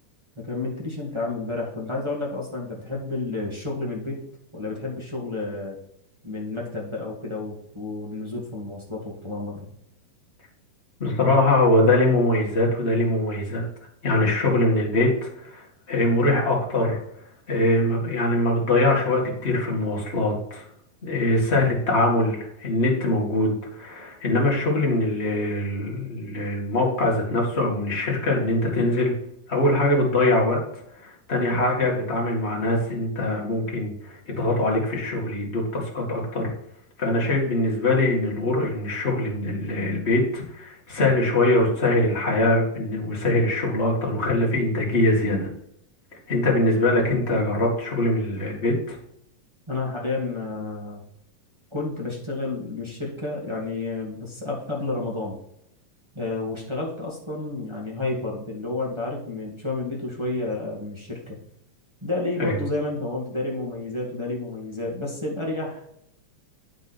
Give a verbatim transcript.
ما كملتليش انت يا عم امبارح، كنت عايز اقول لك اصلا انت بتحب الشغل من البيت ولا بتحب الشغل من مكتب بقى وكده و- والنزول في المواصلات والطمأنينة؟ بصراحة هو ده ليه مميزات وده ليه مميزات. يعني الشغل من البيت آه، مريح أكتر. آه، ما- يعني ما بتضيعش وقت كتير في المواصلات. آه، سهل التعامل، النت موجود. إنما الشغل من ال- ال- الموقع ذات نفسه أو من الشركة إن أنت تنزل، أول حاجة بتضيع وقت. تاني حاجة بتتعامل مع ناس أنت ممكن يضغطوا عليك في الشغل، يدوك تاسكات أكتر. فأنا شايف بالنسبة لي إن الغر إن الشغل من ال- البيت سهل شوية، وسهل الحياة وسهل الشغل أكتر وخلى فيه إنتاجية زيادة. أنت بالنسبة لك أنت جربت شغل من البيت؟ انا حاليا آه، كنت بشتغل من الشركة يعني بس قبل قبل رمضان. آه، واشتغلت اصلا يعني هايبرد، اللي هو انت عارف من شوية من البيت وشوية من الشركة. ده ليه برضه أيوه. زي ما انت قلت، ده ليه مميزات وده ليه مميزات، بس الاريح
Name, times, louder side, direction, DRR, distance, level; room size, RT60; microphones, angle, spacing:
voice 1, 0.4-4.2 4.5-5.8 6.2-9.7 49.7-51.0 51.7-55.4 56.1-61.4 62.0-65.8, left 2 dB, 10° right, -4 dB, 1.3 m, -30 dB
voice 2, 11.0-13.7 14.0-15.1 15.4-17.0 17.5-20.7 21.0-29.1 29.5-30.6 31.0-36.5 37.0-45.5 46.3-49.0 62.4-62.6, left 2 dB, 25° left, -2 dB, 1.8 m, -22 dB
9.2 x 6.7 x 4.3 m, 0.74 s
omnidirectional pair, 4.1 m